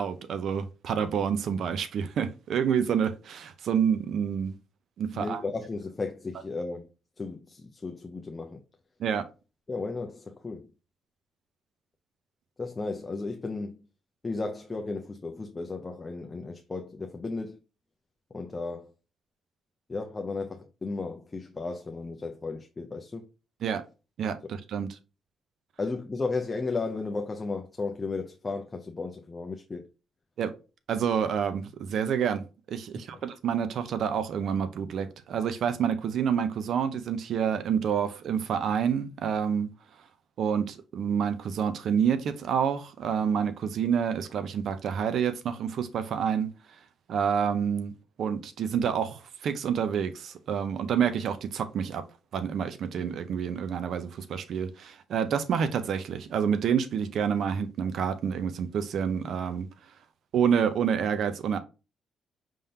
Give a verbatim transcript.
Also Paderborn zum Beispiel. Irgendwie so, eine, so ein, ein Verein. Den Überraschungseffekt sich äh, zu, zu, zugute machen. Ja. Ja, why not? Das ist doch cool. Das ist nice. Also ich bin, wie gesagt, ich spiele auch gerne Fußball. Fußball ist einfach ein, ein, ein Sport, der verbindet. Und da ja, hat man einfach immer viel Spaß, wenn man mit seinen Freunden spielt, weißt du? Ja, ja, so. Das stimmt. Also du bist auch herzlich eingeladen, wenn du Bock hast, nochmal zweihundert Kilometer zu fahren, kannst du bei uns auf jeden Fall mitspielen. Ja, also ähm, sehr, sehr gern. Ich, ich hoffe, dass meine Tochter da auch irgendwann mal Blut leckt. Also ich weiß, meine Cousine und mein Cousin, die sind hier im Dorf im Verein. Ähm, und mein Cousin trainiert jetzt auch. Äh, meine Cousine ist, glaube ich, in Bagdaheide jetzt noch im Fußballverein. Ähm, und die sind da auch fix unterwegs. Ähm, und da merke ich auch, die zocken mich ab, wann immer ich mit denen irgendwie in irgendeiner Weise Fußball spiele. Äh, das mache ich tatsächlich. Also mit denen spiele ich gerne mal hinten im Garten, irgendwie so ein bisschen ähm, ohne, ohne Ehrgeiz, ohne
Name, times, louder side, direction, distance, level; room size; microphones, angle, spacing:
voice 1, 0.0-4.5 5.0-5.4 9.0-9.2 23.6-23.8 24.2-24.9 30.4-30.5 30.9-39.7 40.4-46.5 47.1-47.9 48.2-52.1 52.3-59.7 60.3-61.6, right 7 dB, 65° right, 0.7 m, -28 dB
voice 2, 5.1-6.9 7.2-8.6 9.7-10.7 12.6-13.8 14.2-17.6 18.3-18.9 19.9-23.3 25.8-29.9, left 3 dB, 25° left, 0.6 m, -34 dB
5.2 x 3.6 x 2.8 m
cardioid pair, 90°, 0 cm